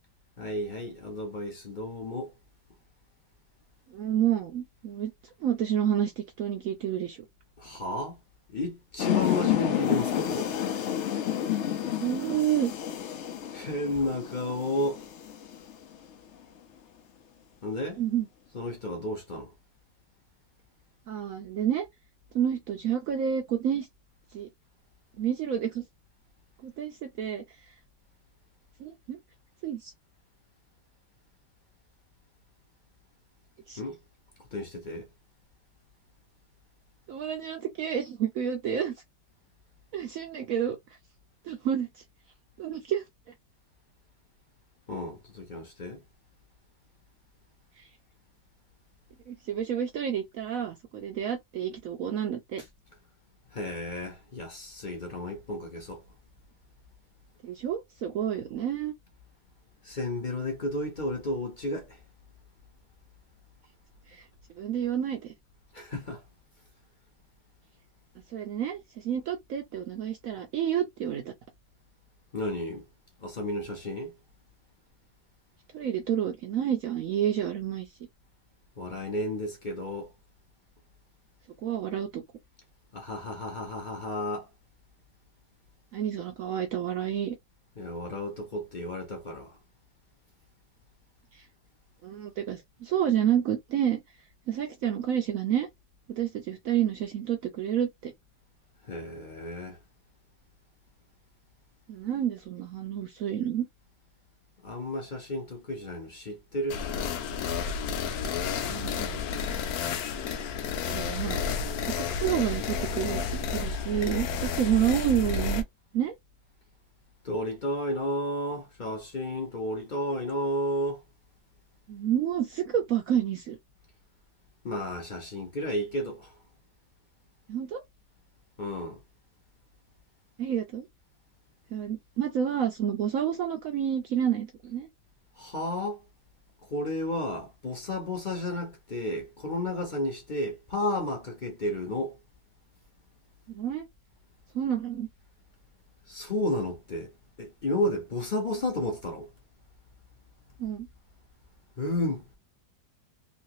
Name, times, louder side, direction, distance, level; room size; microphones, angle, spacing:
voice 1, 0.4-2.3 7.6-8.2 8.5-10.5 13.5-15.1 17.6-18.0 18.5-19.5 33.8-34.0 34.5-35.1 44.9-46.0 52.6-52.7 53.5-56.0 59.8-62.0 65.7-66.2 72.3-72.9 73.2-74.1 78.8-80.1 82.9-84.5 87.8-89.6 98.8-99.8 104.6-107.2 117.2-121.0 124.6-126.4 128.6-129.0 135.4-136.0 136.6-142.2 146.1-147.1 147.4-149.3 151.8-152.4, left 1 dB, 50° left, 0.6 m, -32 dB
voice 2, 3.9-5.1 5.4-7.2 12.0-12.7 18.0-18.3 21.1-21.9 22.3-23.9 24.3-24.5 25.2-25.8 26.6-27.7 28.8-29.2 29.6-29.9 33.7-33.8 37.1-38.9 39.9-40.8 41.4-42.0 42.6-43.0 47.8-47.9 49.3-52.6 57.4-58.9 64.1-64.2 64.6-65.3 68.3-71.3 75.7-77.9 81.6-82.2 85.9-87.4 91.3-91.5 92.0-94.0 94.5-95.7 96.1-98.1 101.9-103.7 108.7-109.2 110.9-111.4 111.8-115.6 115.9-116.1 121.9-123.6 127.5-127.8 130.4-130.9 131.7-134.9 143.5-143.9 144.5-145.1 150.6-150.9, right 9 dB, 75° right, 0.8 m, -29 dB
sound 1, 9.0-15.9, left 11 dB, 90° left, 0.6 m, -30 dB
sound 2, 106.7-115.6, left 6 dB, 65° left, 1.0 m, -31 dB
3.1 x 2.8 x 2.9 m
omnidirectional pair, 1.9 m